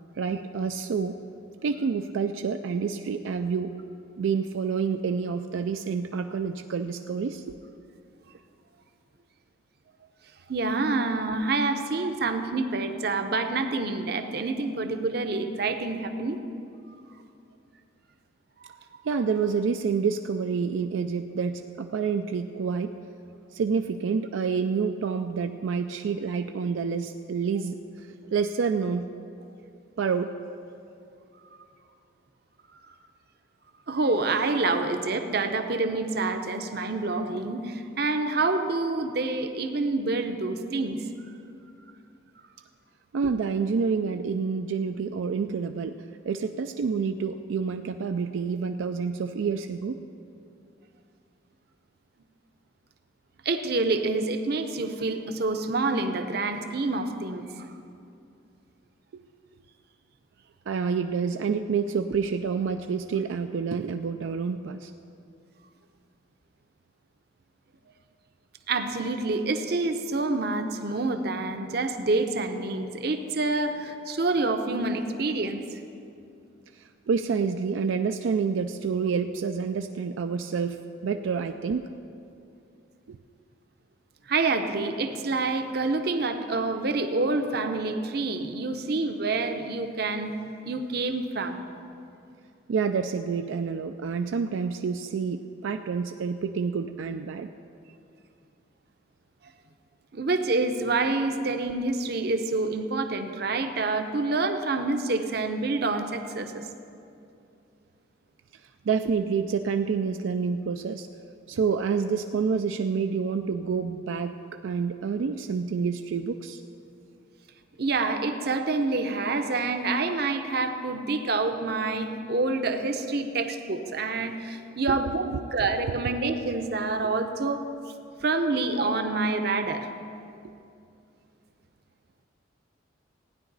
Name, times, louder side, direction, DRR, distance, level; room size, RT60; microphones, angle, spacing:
voice 1, 0.2-1.2 1.6-3.8 4.2-7.5 12.0-12.1 19.0-23.0 23.5-29.1 30.0-30.3 43.1-50.0 59.1-59.2 60.7-64.9 76.7-80.8 81.0-81.9 83.1-83.2 92.7-97.5 108.8-111.1 111.5-114.3 114.6-116.6 124.9-125.0 125.2-125.7 127.0-127.1, right 5 dB, 80° right, 7 dB, 0.4 m, -28 dB
voice 2, 10.5-16.4 18.6-19.0 32.9-33.0 33.9-41.0 53.4-57.7 68.7-75.6 84.3-90.3 90.6-91.6 100.1-106.7 117.8-127.6 128.2-129.9, right 3 dB, 55° right, 7 dB, 0.7 m, -27 dB
16.0 x 9.8 x 4.0 m, 2.6 s
head